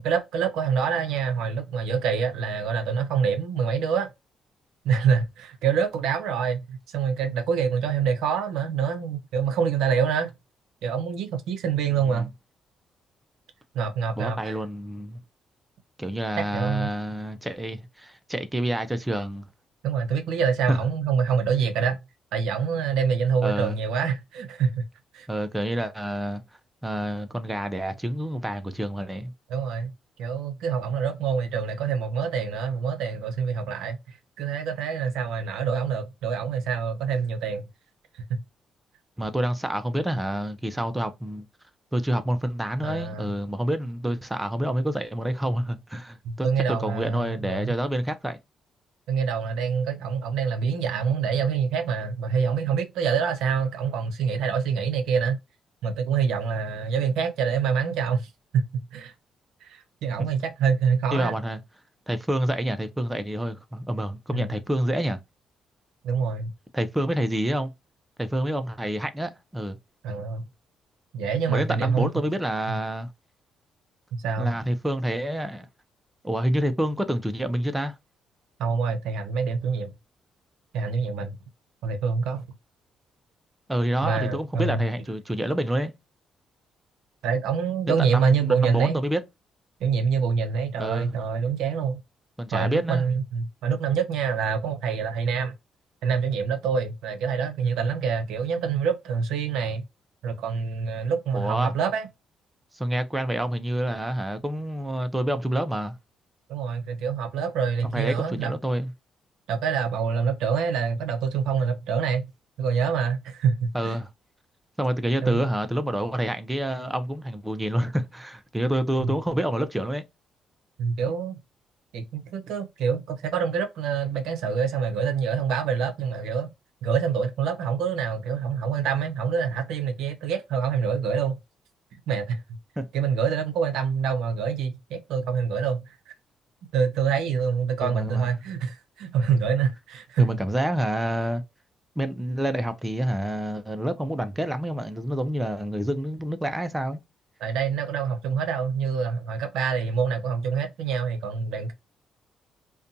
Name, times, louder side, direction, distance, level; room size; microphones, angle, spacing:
voice 1, 0.0-4.1 4.8-10.3 10.8-12.3 13.7-14.6 16.4-16.9 19.8-22.0 22.3-24.9 25.1-25.3 29.5-29.9 30.2-37.6 38.1-38.4 42.8-43.3 46.2-47.7 49.1-55.4 55.8-58.3 58.7-59.1 59.6-61.3 64.3-64.5 66.0-66.5 70.0-70.5 71.1-72.1 74.1-74.5 78.6-79.9 80.7-81.4 81.8-82.5 84.0-84.9 87.2-89.0 89.8-92.0 92.5-95.5 96.0-99.8 100.2-102.1 106.5-108.5 109.5-112.3 112.6-114.0 115.2-115.4 119.0-119.1 120.8-121.4 121.9-126.5 126.8-131.4 132.1-132.4 132.9-136.0 136.7-140.3 147.4-151.7, right 6 dB, 85° right, 0.6 m, -26 dB
voice 2, 14.2-15.2 16.0-19.5 20.7-20.8 23.4-23.8 25.3-26.4 26.8-29.3 39.2-41.4 41.9-46.5 46.8-48.4 60.2-60.3 61.1-61.6 62.1-65.2 66.7-67.7 68.2-69.8 71.5-73.1 74.4-75.7 76.2-78.0 83.7-85.9 87.9-89.2 90.8-91.1 92.4-93.0 101.3-101.7 102.7-105.9 107.9-108.9 113.7-114.1 114.8-120.0 132.8-132.9 137.8-138.3 140.2-141.4 142.0-147.0, right 1 dB, 10° right, 0.4 m, -28 dB
2.6 x 2.2 x 2.5 m
cardioid pair, 90°, 0 cm